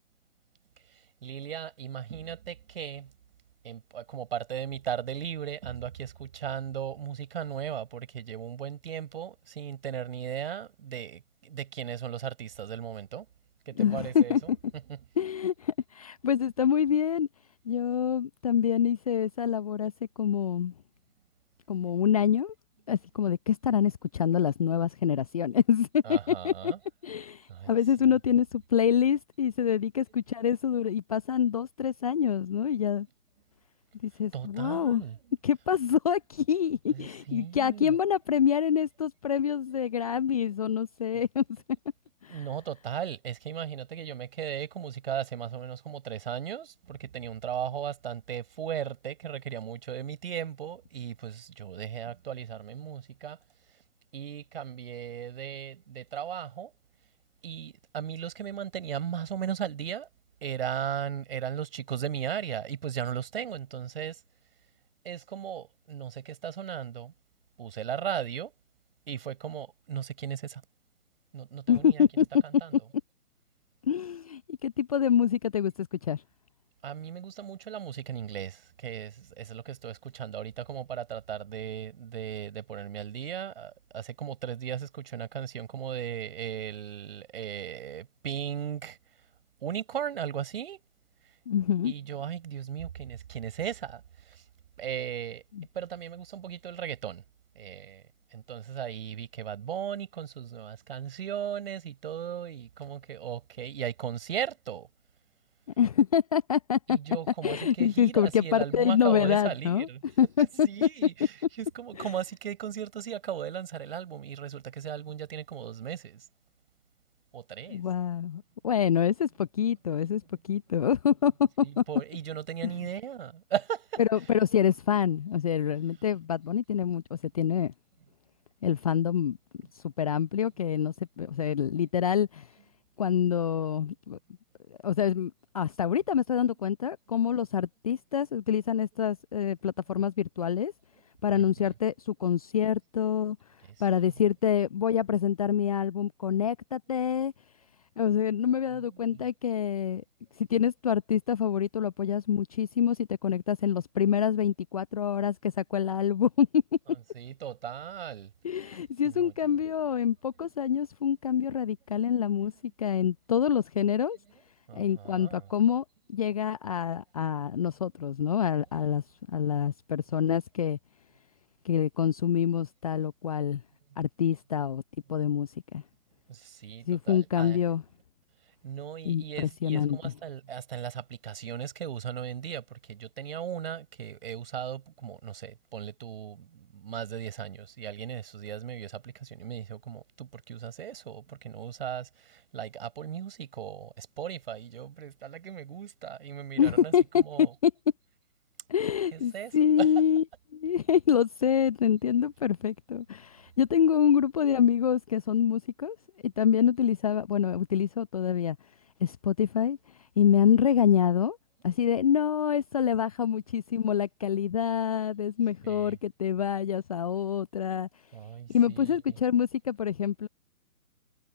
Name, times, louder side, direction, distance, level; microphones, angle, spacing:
voice 1, 0.9-3.1 3.6-13.3 13.7-14.5 14.9-15.0 26.0-26.8 27.5-27.7 34.3-35.2 36.9-38.0 41.1-41.2 42.3-53.4 54.1-56.7 57.4-60.1 60.4-64.2 65.0-67.1 67.6-68.5 69.1-70.6 71.3-72.1 72.4-72.8 76.8-89.0 89.6-90.8 91.8-94.4 94.8-95.4 95.7-97.2 97.5-98.0 98.3-104.9 106.9-110.0 110.4-116.3 117.3-117.8 121.6-124.0 141.3-141.4 143.9-144.0 148.7-149.3 157.1-158.3 159.0-159.3 164.7-165.5 176.3-177.6 178.6-197.5 199.1-199.5 199.8-199.9 215.6-216.0 218.1-219.2, right 9 dB, 40° right, 4.9 m, -37 dB
voice 2, 13.8-14.6 15.2-17.3 17.7-19.9 20.2-20.7 21.7-22.5 22.9-26.7 27.0-33.1 34.0-35.0 35.4-41.4 42.2-42.4 71.7-72.3 73.9-76.2 91.5-91.9 95.6-95.7 105.8-107.0 107.4-109.9 110.2-110.9 112.0-112.1 117.7-120.2 120.5-121.8 124.0-127.7 128.6-129.4 130.0-132.5 133.0-134.2 134.8-140.7 141.2-143.4 143.8-147.3 148.0-150.0 150.4-156.6 158.4-162.5 162.8-164.2 164.7-165.8 166.1-169.0 169.3-170.8 171.6-173.6 174.0-174.8 175.1-175.5 175.7-175.8 176.9-177.8 179.0-180.1 196.6-197.7 198.7-200.2 200.5-206.0 206.2-208.6 209.0-209.8 210.2-211.4 211.6-217.9 218.5-220.3, left 9 dB, 25° left, 0.9 m, -26 dB
figure-of-eight pair, 140°, 44 cm